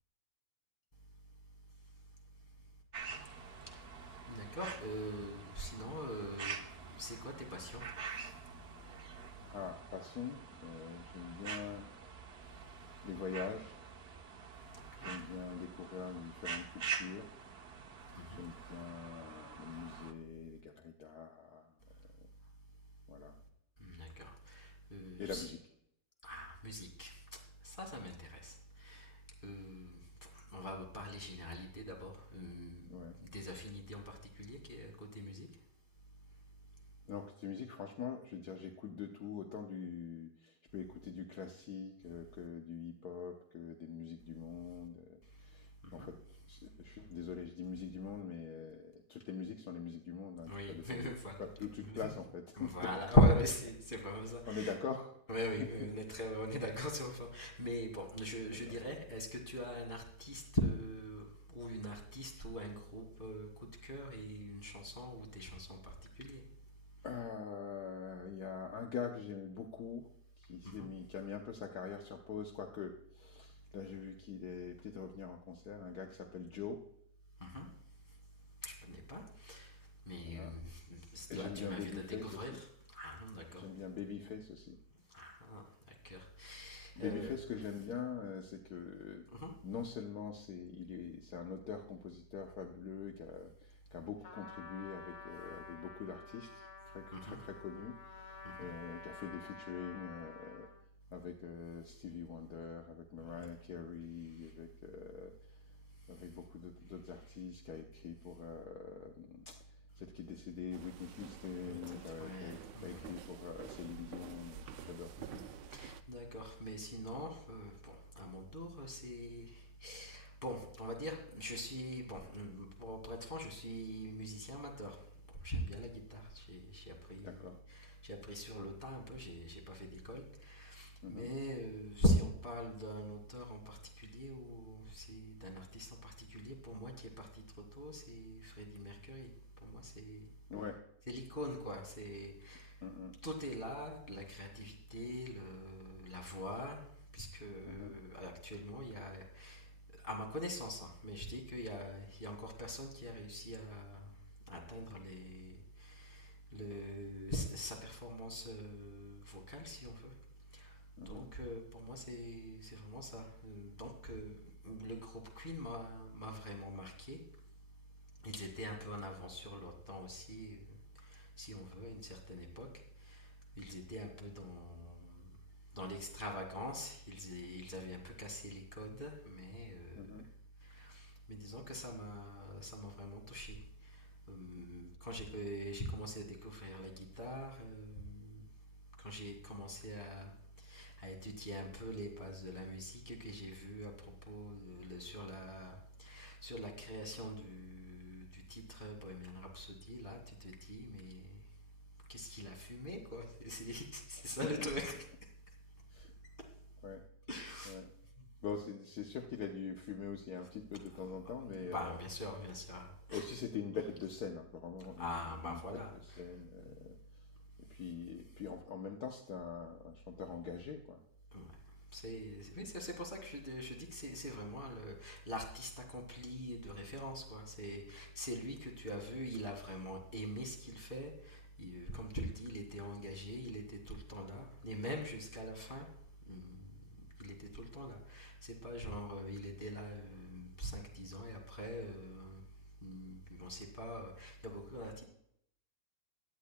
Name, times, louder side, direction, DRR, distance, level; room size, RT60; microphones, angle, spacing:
sound 1, 2.9-20.1, right 6 dB, 50° right, 0.8 m, -46 dB
voice 1, 4.3-6.5 7.0-7.8 15.0-15.1 18.1-18.4 23.8-25.5 26.2-27.1 27.6-28.5 28.8-29.1 29.4-30.0 30.5-32.9 33.2-35.5 46.0-46.1 50.5-51.5 51.8-52.1 52.6-54.7 55.3-61.3 61.5-63.5 63.8-65.8 66.2-66.4 70.8-70.9 77.4-77.7 78.6-79.7 80.1-82.6 82.9-83.6 85.1-85.6 86.0-87.3 89.4-89.5 97.1-97.4 98.6-98.7 103.3-103.4 111.6-113.1 115.7-119.5 119.8-125.0 125.4-127.4 127.7-137.3 137.8-139.3 139.6-140.2 141.1-142.7 143.2-146.8 147.1-149.6 150.1-154.0 154.5-155.5 156.0-156.2 156.5-160.1 160.6-160.7 161.0-164.4 164.6-167.2 168.2-170.6 171.4-172.7 173.6-175.2 175.7-180.0 180.8-181.0 181.3-183.6 184.3-188.3 189.0-190.3 190.7-193.9 194.3-195.7 196.0-201.3 202.1-204.9 207.3-207.7 211.1-211.2 211.4-213.2 215.0-216.2 221.3-221.5 221.9-235.9 236.3-236.6 237.2-238.3 238.6-242.4 242.8-245.0, equal, 30° left, 2 dB, 2.4 m, -42 dB
voice 2, 9.4-11.9 13.0-13.7 15.0-17.3 18.3-21.7 23.1-23.4 25.2-25.6 32.9-33.2 37.1-51.1 51.4-52.8 54.5-55.1 55.6-55.7 58.5-58.8 67.0-70.1 70.4-76.8 80.2-80.5 81.3-82.6 83.5-84.8 87.0-89.2 89.6-100.7 101.1-105.6 106.1-109.5 110.0-115.1 127.2-127.6 131.0-131.3 140.5-140.8 142.8-143.2 147.7-147.9 161.0-161.3 180.0-180.3 204.2-204.3 205.9-206.1 206.8-207.0 207.6-207.9 208.4-212.0 213.1-215.6 215.9-217.0 217.7-221.0, left 7 dB, 70° left, 3 dB, 1.3 m, -44 dB
Trumpet, 94.2-100.8, left 4 dB, 45° left, 1.3 m, -51 dB
sound 2, 110.7-116.0, right 10 dB, 80° right, 1.2 m, -50 dB
16.5 x 11.5 x 2.2 m, 0.71 s
omnidirectional pair, 1.9 m